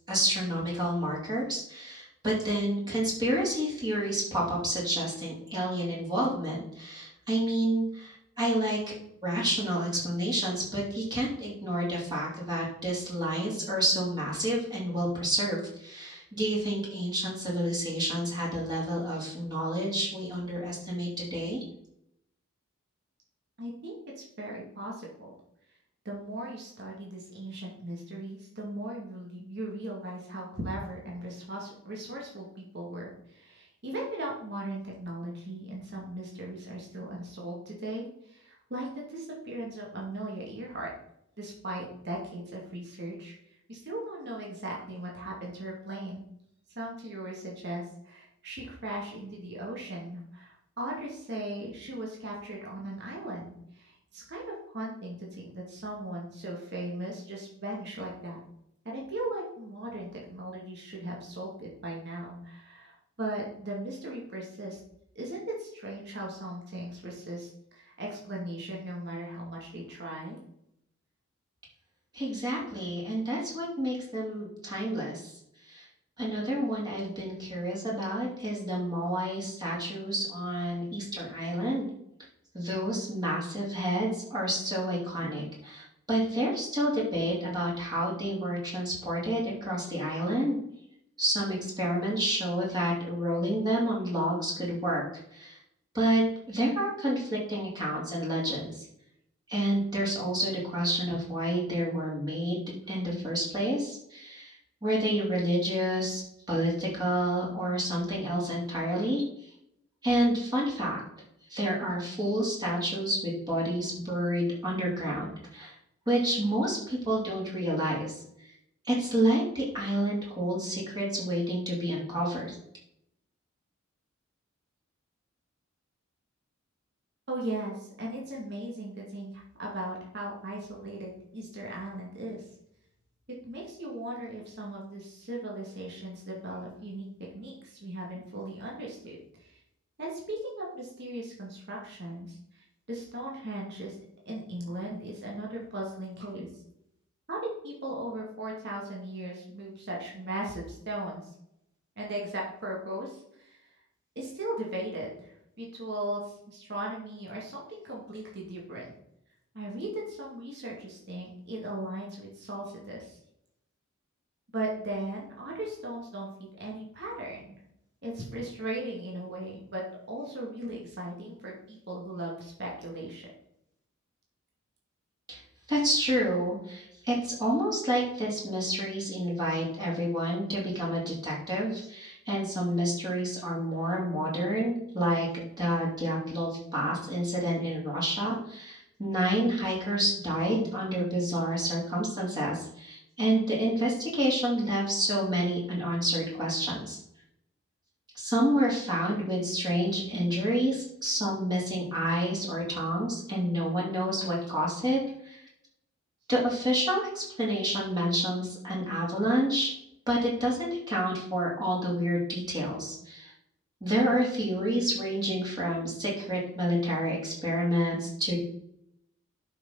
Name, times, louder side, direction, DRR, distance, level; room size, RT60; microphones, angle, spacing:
voice 1, 0.1-8.8 9.2-21.6 72.1-75.3 75.7-75.9 76.2-81.9 82.5-90.6 91.2-95.0 95.3-95.6 95.9-96.2 96.5-98.8 99.5-104.5 104.8-106.2 106.5-109.5 110.0-111.0 111.5-115.7 116.1-118.2 118.4-118.5 118.8-122.6 175.3-175.4 175.7-185.3 185.6-197.0 198.1-205.4 206.3-209.7 210.1-213.3 213.8-218.4, equal, 20° right, -5 dB, 3.0 m, -29 dB
voice 2, 23.6-25.3 26.0-40.9 41.4-46.2 46.8-58.4 58.8-64.8 65.2-70.4 127.3-132.5 133.3-137.1 137.3-139.6 140.0-144.0 144.3-146.5 147.3-151.3 152.0-153.6 154.2-158.9 159.5-163.2 164.5-167.6 168.0-173.3 195.9-196.1, right 1 dB, 55° right, -2 dB, 2.3 m, -38 dB
11.5 x 6.2 x 4.0 m, 0.75 s
head